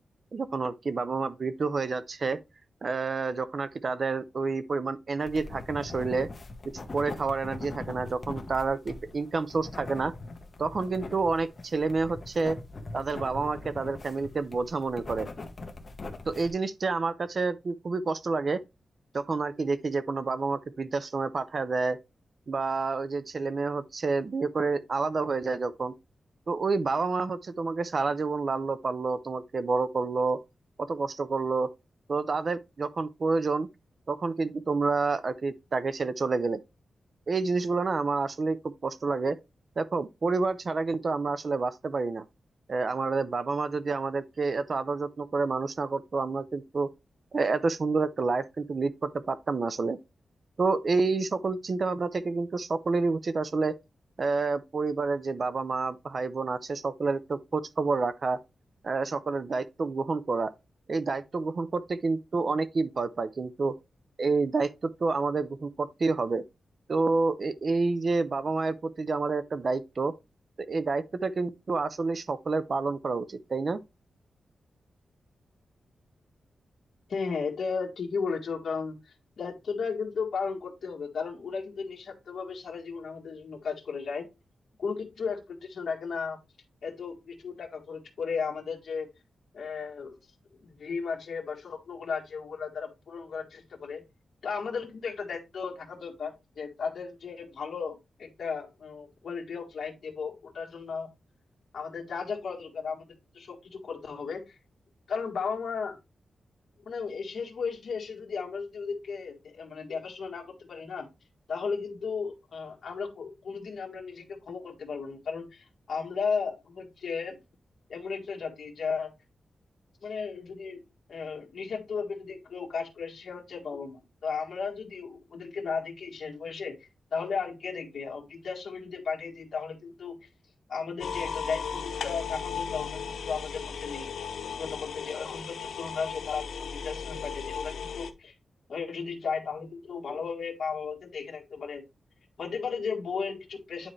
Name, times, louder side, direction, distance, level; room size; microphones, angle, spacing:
voice 1, 0.3-2.4 2.8-6.3 6.9-10.1 10.6-12.6 12.9-15.3 16.3-18.6 19.1-22.0 22.5-25.9 26.5-30.4 30.8-31.7 32.1-33.7 34.1-36.6 37.3-38.6 38.8-39.4 39.8-42.2 42.7-46.9 47.3-50.0 50.6-53.7 54.2-58.4 58.8-60.5 60.9-63.7 64.2-66.4 66.9-70.1 70.6-73.8, right 4 dB, 45° right, 0.5 m, -29 dB
sound 1, 5.2-16.5, left 2 dB, 35° left, 1.1 m, -41 dB
voice 2, 77.1-84.3 84.8-86.4 86.8-89.1 89.5-90.2 90.6-94.0 94.4-101.1 101.7-104.6 105.1-106.0 106.8-111.1 111.5-117.4 117.9-119.1 120.0-120.8 121.1-130.3 130.7-134.1 134.4-138.3 138.7-141.8 142.4-143.9, left 5 dB, 65° left, 1.5 m, -35 dB
sound 2, 131.0-138.1, left 6 dB, 90° left, 0.7 m, -36 dB
9.8 x 4.3 x 3.2 m
wide cardioid pair, 135°, 0 cm